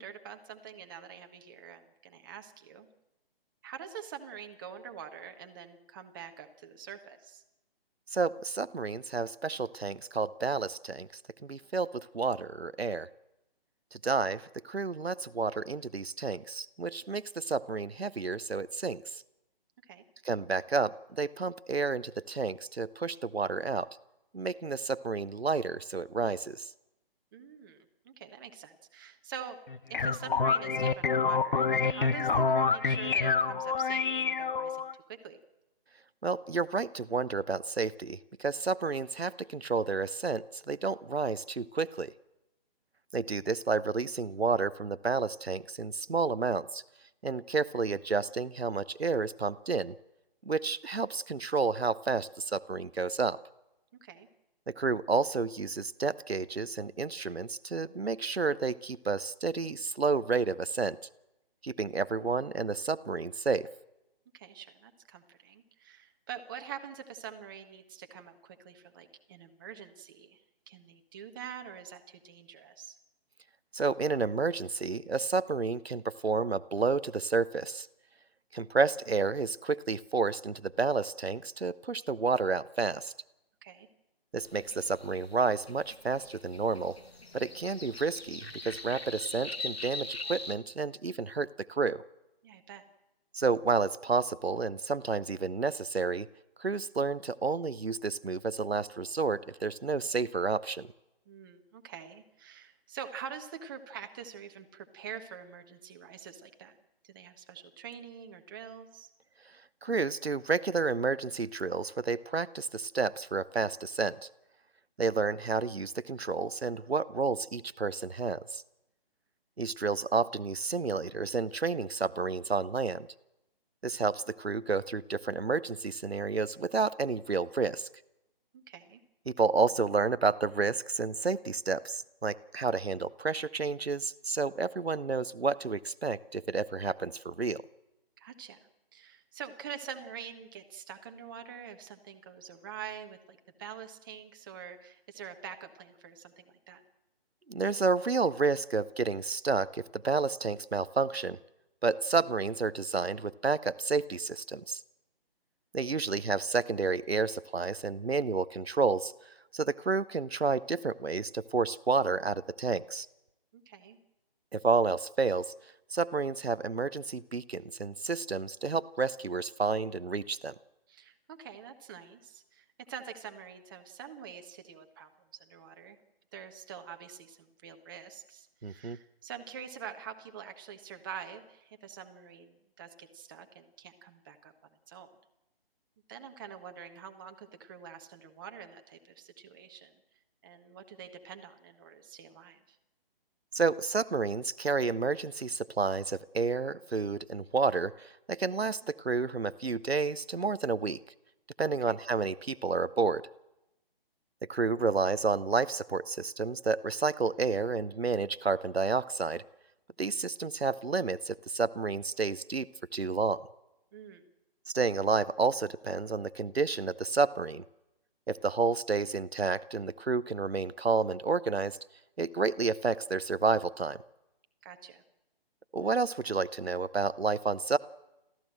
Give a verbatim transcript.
wondered about something, and now that I have you here, I'm going to ask you, how does a submarine go underwater and then come back up to the surface? So, submarines have special tanks called ballast tanks that can be filled with water or air. To dive, the crew lets water into these tanks, which makes the submarine heavier so it sinks. Okay. To come back up, they pump air into the tanks to push the water out, making the submarine lighter so it rises. Mm, okay, that makes sense. So, if a submarine is deep underwater, how does the crew make sure that it comes up safely without rising too quickly? Well, you're right to wonder about safety, because submarines have to control their ascent so they don't rise too quickly. They do this by releasing water from the ballast tanks in small amounts and carefully adjusting how much air is pumped in, which helps control how fast the submarine goes up. Okay. The crew also uses depth gauges and instruments to make sure they keep a steady, slow rate of ascent, keeping everyone and the submarine safe. Okay, sure, that's comforting. But what happens if a submarine needs to come up quickly for like an emergency? Can they do that or is that too dangerous? So, in an emergency, a submarine can perform a blow to the surface. Compressed air is quickly forced into the ballast tanks to push the water out fast. Okay. This makes the submarine rise much faster than normal, but it can be risky because rapid ascent can damage equipment and even hurt the crew. Yeah, I bet. So, while it's possible and sometimes even necessary, crews learn to only use this move as a last resort if there's no safer option. Mm, okay. So, how does the crew practice or even prepare for emergency rises like that? Do they have special training or drills? Crews do regular emergency drills where they practice the steps for a fast ascent. They learn how to use the controls and what roles each person has. These drills often use simulators and training submarines on land. This helps the crew go through different emergency scenarios without any real risk. Okay. People also learn about the risks and safety steps, like how to handle pressure changes, so everyone knows what to expect if it ever happens for real. Gotcha. So, could a submarine get stuck underwater if something goes awry with like the ballast tanks, or is there a backup plan for something like that? There's a real risk of getting stuck if the ballast tanks malfunction, but submarines are designed with backup safety systems. They usually have secondary air supplies and manual controls, so the crew can try different ways to force water out of the tanks. Okay. If all else fails, submarines have emergency beacons and systems to help rescuers find and reach them. Okay, that's nice. It sounds like submarines have some ways to deal with problems underwater, but there's still obviously some real risks. hmm So I'm curious about how people actually survive if a submarine does get stuck and can't come back up on its own. Then I'm kind of wondering how long could the crew last underwater in that type of situation? And what do they depend on in order to stay alive? So, submarines carry emergency supplies of air, food, and water that can last the crew from a few days to more than a week, depending on Okay. how many people are aboard. The crew relies on life support systems that recycle air and manage carbon dioxide, but these systems have limits if the submarine stays deep for too long. Mm, Staying alive also depends on the condition of the submarine. If the hull stays intact and the crew can remain calm and organized, it greatly affects their survival time. gotcha. What else would you like to know about life on submarines?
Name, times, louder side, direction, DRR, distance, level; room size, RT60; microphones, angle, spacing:
voice 1, 0.0-2.9 3.6-7.4 19.8-20.0 27.3-27.8 28.0-29.6 29.9-35.4 54.0-54.3 64.3-73.0 83.6-83.9 92.4-92.8 101.2-106.8 107.0-109.1 128.5-129.0 138.2-146.8 163.5-164.0 170.9-175.1 175.4-176.0 176.3-185.1 186.1-189.9 190.4-192.8 201.9-202.0 213.9-214.2 224.6-225.0, right 8 dB, 20° right, 6 dB, 1.4 m, -45 dB
voice 2, 8.1-13.1 13.9-19.2 20.2-23.9 24.3-26.7 36.2-42.1 43.1-46.8 47.2-49.9 50.5-53.4 54.7-61.0 61.6-63.7 73.7-77.9 78.5-83.1 84.3-87.0 87.3-92.0 93.3-96.3 96.6-100.9 109.8-114.3 115.0-118.6 119.6-123.1 123.8-127.9 129.3-137.6 147.5-151.4 151.8-154.8 155.7-163.1 164.5-165.5 165.9-170.5 178.6-179.0 193.5-201.0 201.6-203.2 204.5-209.4 210.0-213.4 214.7-217.6 218.3-221.8 222.2-224.0 225.7-227.8, right 4 dB, 90° right, 17 dB, 0.7 m, -30 dB
sound 1, 29.7-34.9, left 5 dB, 55° left, 1.0 m, -27 dB
sound 2, 84.4-90.6, left 2 dB, 85° left, 1.8 m, -42 dB
29.0 x 14.5 x 7.7 m, 0.95 s
figure-of-eight pair, 145°, 30 cm